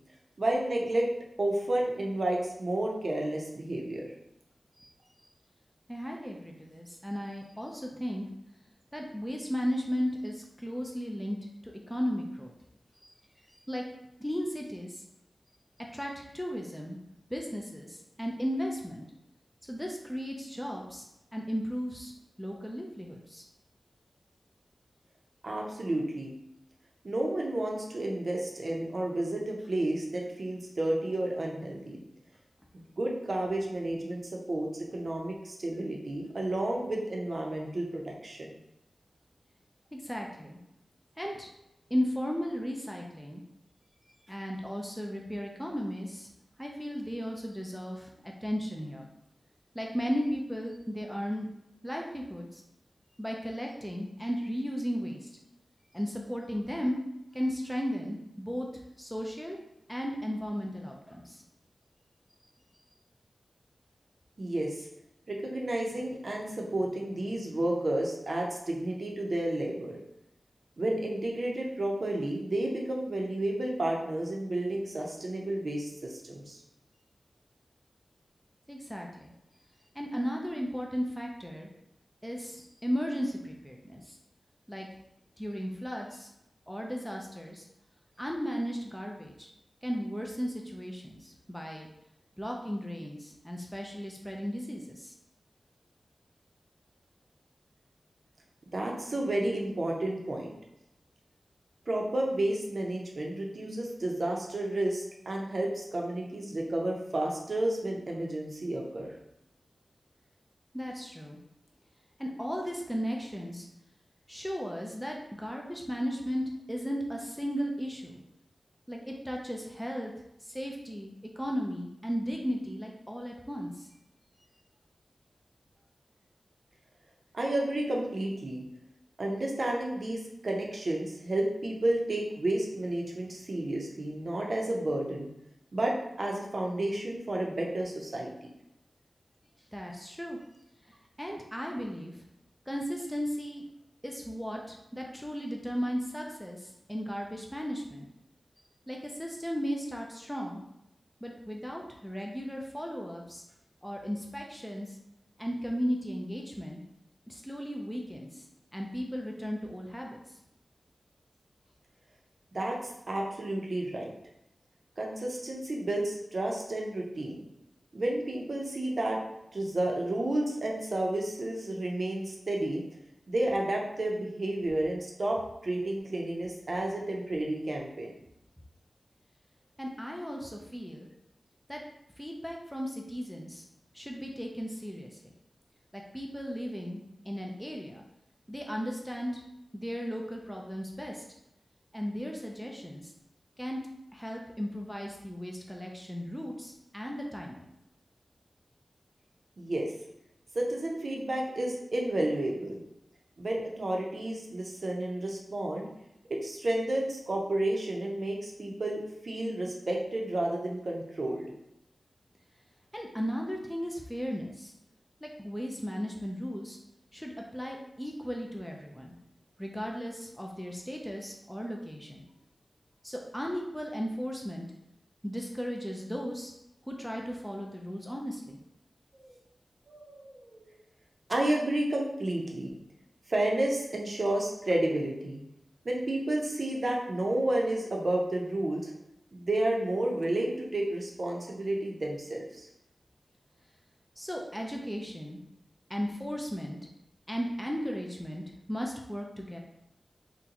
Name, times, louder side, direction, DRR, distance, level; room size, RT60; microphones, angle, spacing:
voice 1, 0.4-1.1 1.4-4.1 25.4-26.3 27.0-32.0 32.7-38.5 64.4-64.8 65.3-70.0 70.8-76.6 98.7-100.6 101.9-109.2 127.3-128.6 129.2-135.3 135.7-138.3 162.5-162.8 163.1-164.1 165.0-167.4 167.9-169.2 169.5-172.8 173.3-175.4 175.6-178.1 199.6-199.9 200.5-202.8 203.4-205.9 206.4-211.4 229.9-230.6 231.3-232.7 233.3-235.4 235.8-238.9 239.3-242.7, right 1 dB, 60° right, -1 dB, 0.6 m, -31 dB
voice 2, 5.9-8.2 8.9-11.4 11.6-12.5 13.0-13.1 13.5-13.8 14.2-15.0 15.9-17.0 17.3-19.0 19.7-21.0 21.3-22.1 22.4-23.4 39.9-40.6 41.2-41.5 41.9-43.4 44.3-46.3 46.6-49.1 49.7-51.5 51.8-52.6 53.2-55.3 55.9-57.0 57.3-58.7 59.0-59.6 59.9-61.4 78.7-79.3 80.0-81.7 82.2-84.1 84.7-84.9 85.4-86.3 86.7-87.6 88.2-89.5 89.8-91.9 92.4-95.1 110.7-111.4 112.2-113.7 114.3-118.2 118.9-120.1 120.4-123.9 139.7-140.4 141.2-142.1 142.7-143.6 144.0-148.1 148.9-150.6 151.2-153.4 153.8-154.9 155.4-156.8 157.3-158.4 158.7-160.2 179.8-181.1 181.7-181.8 182.2-183.6 183.9-185.3 185.9-187.0 187.3-188.0 188.5-189.4 189.7-191.2 191.9-193.1 193.6-193.8 194.1-197.7 212.9-214.7 215.2-216.8 217.1-219.1 219.6-222.2 223.0-224.7 225.2-226.5 226.9-228.6 244.2-245.4 245.9-246.8 247.3-248.4 248.7-249.6, equal, ahead, 0 dB, 0.4 m, -35 dB
3.8 x 2.2 x 2.8 m, 0.84 s
wide cardioid pair, 90°, 0 cm